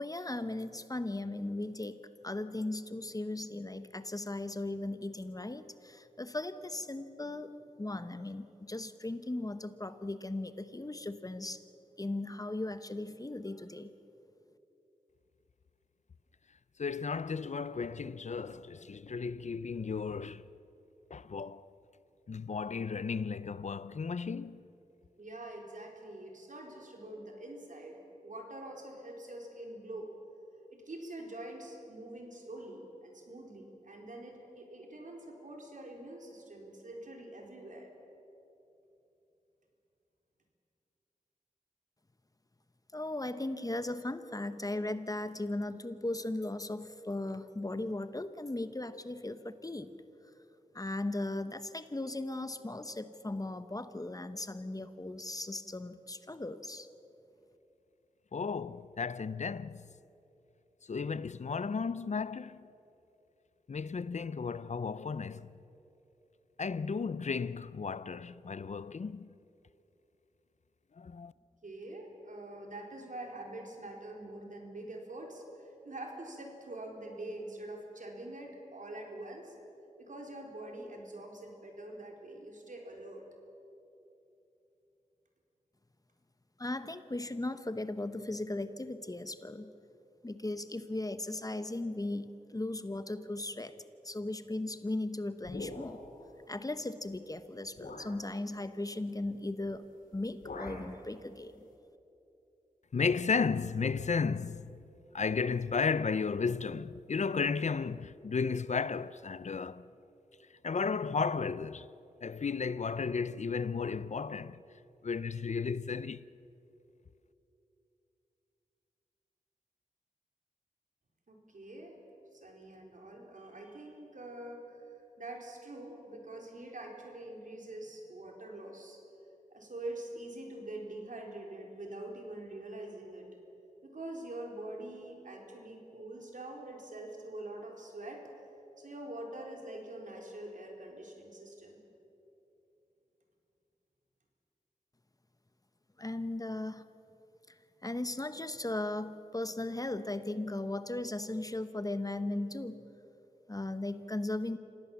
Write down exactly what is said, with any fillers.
Oh yeah, I mean it's funny. I mean we take other things too seriously, like exercise or even eating, right? But forget this simple one. I mean, just drinking water properly can make a huge difference in how you actually feel day to day. So it's not just about quenching thirst, it's literally keeping your bo- body running like a working machine. Yeah, exactly. It's not just about the inside. Water also helps your skin glow. It keeps your joints moving slowly and smoothly, and then it, it, it even supports your immune system. It's literally everywhere. Oh, I think here's a fun fact. I read that even a two percent loss of uh, body water can make you actually feel fatigued. And uh, that's like losing a small sip from a bottle, and suddenly your whole system struggles. Whoa, that's intense. So even small amounts matter? Makes me think about how often I, s- I do drink water while working. Okay, uh, that is why habits matter more than big efforts. You have to sip throughout the day instead of chugging it all at once because your body absorbs it better that way. You stay alert. I think we should not forget about the physical activity as well. Because if we are exercising, we lose water through sweat. So, which means we need to replenish more. Athletes have to be careful as well. Sometimes hydration can either make or even break a game. Makes sense, makes sense. I get inspired by your wisdom. You know, currently I'm doing squat ups and uh, and what about hot weather? I feel like water gets even more important when it's really sunny. Okay, sunny and all. Uh, I think uh, that's true because heat actually increases water loss. Uh, So it's easy to get dehydrated without even realizing it because your body actually cools down itself through a lot of sweat. So your water is like your natural air conditioning system. And uh, And it's not just uh, personal health. I think uh, water is essential for the environment too. Uh, like conserving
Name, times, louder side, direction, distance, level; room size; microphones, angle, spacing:
voice 1, 0.0-11.6 12.0-13.9 42.9-49.9 50.7-56.9 86.6-89.7 90.2-93.7 94.0-96.0 96.5-99.8 100.1-101.6 146.0-146.9 147.8-152.8 153.5-154.6, left 2 dB, 25° left, 1.0 m, -37 dB
voice 2, 16.8-20.5 21.1-21.6 22.3-24.6 58.3-59.8 60.9-62.7 63.7-65.5 66.6-69.3 71.0-71.3 102.9-104.8 105.1-109.9 110.6-111.9 112.2-114.6 115.0-116.2, left 5 dB, 55° left, 0.6 m, -34 dB
voice 3, 25.2-30.1 30.7-37.9 71.6-79.5 80.0-83.2 121.3-122.0 122.3-129.0 129.5-133.3 133.8-138.3 138.8-141.8, right 1 dB, 65° right, 4.1 m, -45 dB
sound 1, 95.4-96.2 97.1-97.2 97.8-98.2 99.6-99.9 100.1-100.9, left 2 dB, 75° left, 3.0 m, -44 dB
26.5 x 17.5 x 7.3 m
cardioid pair, 55°, 14 cm